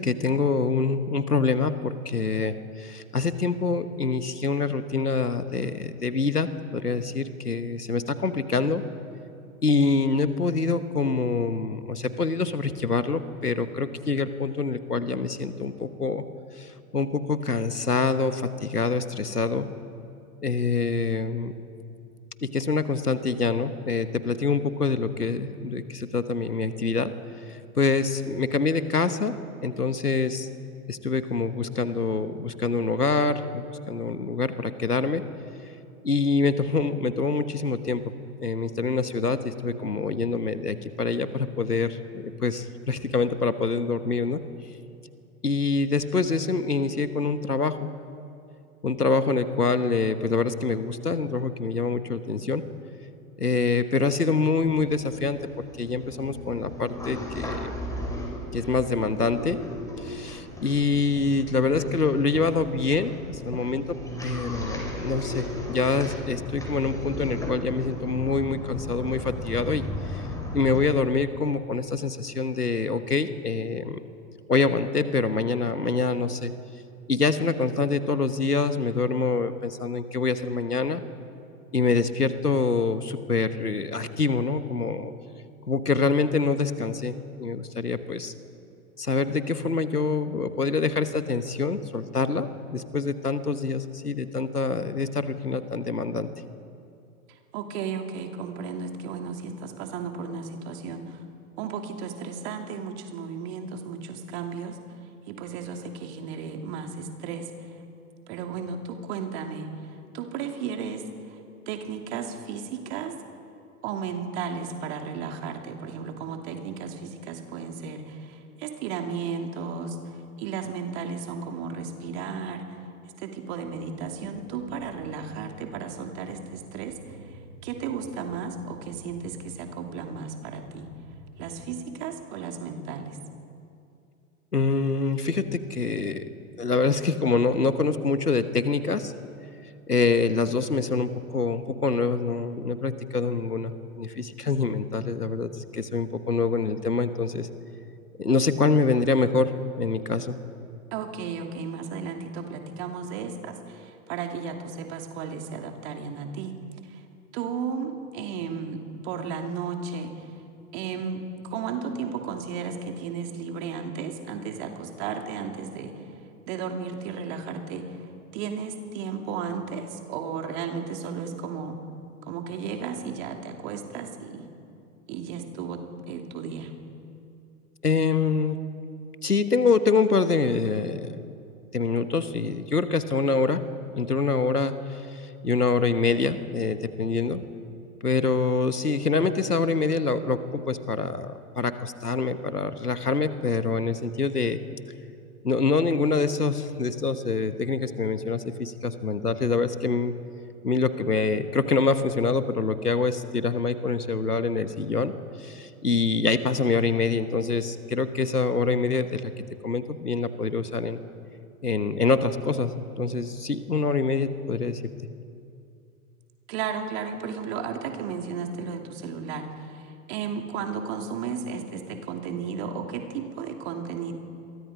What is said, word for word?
Que tengo un, un problema porque hace tiempo inicié una rutina de, de vida, podría decir, que se me está complicando y no he podido como, o sea, he podido sobrellevarlo, pero creo que llegué al punto en el cual ya me siento un poco, un poco cansado, fatigado, estresado, eh, y que es una constante ya, ¿no? Eh, te platico un poco de lo que, de qué se trata mi, mi actividad. Pues me cambié de casa, entonces estuve como buscando, buscando un hogar, buscando un lugar para quedarme y me tomó, me tomó muchísimo tiempo. Eh, me instalé en una ciudad y estuve como yéndome de aquí para allá para poder, eh, pues prácticamente para poder dormir, ¿no? Y después de eso inicié con un trabajo, un trabajo en el cual, eh, pues la verdad es que me gusta, un trabajo que me llama mucho la atención, eh, pero ha sido muy, muy desafiante porque ya empezamos con la parte que, que es más demandante y la verdad es que lo, lo he llevado bien hasta el momento, pero no sé, ya estoy como en un punto en el cual ya me siento muy, muy cansado, muy fatigado y, y me voy a dormir como con esta sensación de, ok, eh, hoy aguanté, pero mañana, mañana no sé. Y ya es una constante de todos los días, me duermo pensando en qué voy a hacer mañana y me despierto súper eh, activo, ¿no? Como, como que realmente no descansé y me gustaría pues saber de qué forma yo podría dejar esta tensión, soltarla después de tantos días así, de tanta, de esta rutina tan demandante. Ok, ok, comprendo. Es que bueno, si estás pasando por una situación un poquito estresante, muchos movimientos, muchos cambios, y pues eso hace que genere más estrés. Pero bueno, tú cuéntame, ¿tú prefieres técnicas físicas o mentales para relajarte? Por ejemplo, como técnicas físicas pueden ser estiramientos y las mentales son como respirar, este tipo de meditación. Tú para relajarte, para soltar este estrés, ¿qué te gusta más o qué sientes que se acopla más para ti? ¿Las físicas o las mentales? Mm, fíjate que la verdad es que como no, no conozco mucho de técnicas, eh, las dos me son un poco, un poco nuevas, no, no he practicado ninguna, ni físicas ni mentales, la verdad es que soy un poco nuevo en el tema, entonces no sé cuál me vendría mejor en mi caso. Ok, ok, más adelantito platicamos de estas para que ya tú sepas cuáles se adaptarían a ti. Tú, em, por la noche, em, ¿cuánto tiempo consideras que tienes libre antes, antes de acostarte, antes de, de dormirte y relajarte? ¿Tienes tiempo antes o realmente solo es como, como que llegas y ya te acuestas y, y ya estuvo eh, tu día? Em, sí, tengo, tengo un par de, de minutos y yo creo que hasta una hora, entre una hora y una hora y media, eh, dependiendo. Pero sí, generalmente esa hora y media la, la ocupo pues para, para acostarme, para relajarme, pero en el sentido de no, no ninguna de esos, de estos eh, técnicas que me mencionaste, físicas o mentales. La verdad es que a mí, a mí lo que me, creo que no me ha funcionado, pero lo que hago es tirarme ahí con el celular en el sillón y ahí paso mi hora y media. Entonces creo que esa hora y media de la que te comento bien la podría usar en, en, en otras cosas. Entonces sí, una hora y media podría decirte. Claro, claro. Y por ejemplo, ahorita que mencionaste lo de tu celular, em, cuando consumes este, este contenido o qué tipo de contenido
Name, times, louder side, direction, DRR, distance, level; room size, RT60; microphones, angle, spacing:
voice 1, 0.0-8.8 9.6-16.2 16.6-19.7 20.4-21.5 22.4-27.1 27.5-29.3 29.6-30.5 30.9-35.2 36.0-38.0 38.4-44.4 45.4-47.9 48.8-52.6 53.4-55.4 55.8-57.7 58.5-59.6 60.0-64.0 64.2-70.2 70.5-74.0 74.5-76.5 77.1-81.0 81.7-85.1 85.7-88.3 89.0-96.3 134.5-136.2 136.6-139.1 139.9-147.5 148.2-150.4 177.8-178.6 179.2-181.1 181.7-183.6 183.9-187.4 188.0-194.6 195.4-200.1 200.6-205.1 205.4-209.3 209.6-211.0 211.6-214.8, left 4 dB, 90° left, 11 dB, 1.4 m, -25 dB
sound 1, 54.6-70.8, left 1 dB, 5° left, 4.9 m, -36 dB
voice 2, 97.5-101.2 101.6-104.8 105.3-107.5 108.3-109.7 110.1-111.0 111.7-113.1 113.8-120.0 120.4-122.6 123.2-126.9 127.6-130.9 131.4-133.2 150.9-156.6 156.9-157.0 157.3-160.1 160.7-165.9 166.5-168.0 168.3-171.8 172.3-174.5 175.1-176.7 216.5-219.8 220.1-224.1, right 6 dB, 45° right, 4 dB, 2.9 m, -34 dB
sound 2, 123.6-131.6, right 1 dB, 85° right, 6.5 m, -49 dB
28.5 x 22.5 x 5.1 m, 2.5 s
figure-of-eight pair, 105°, 45 cm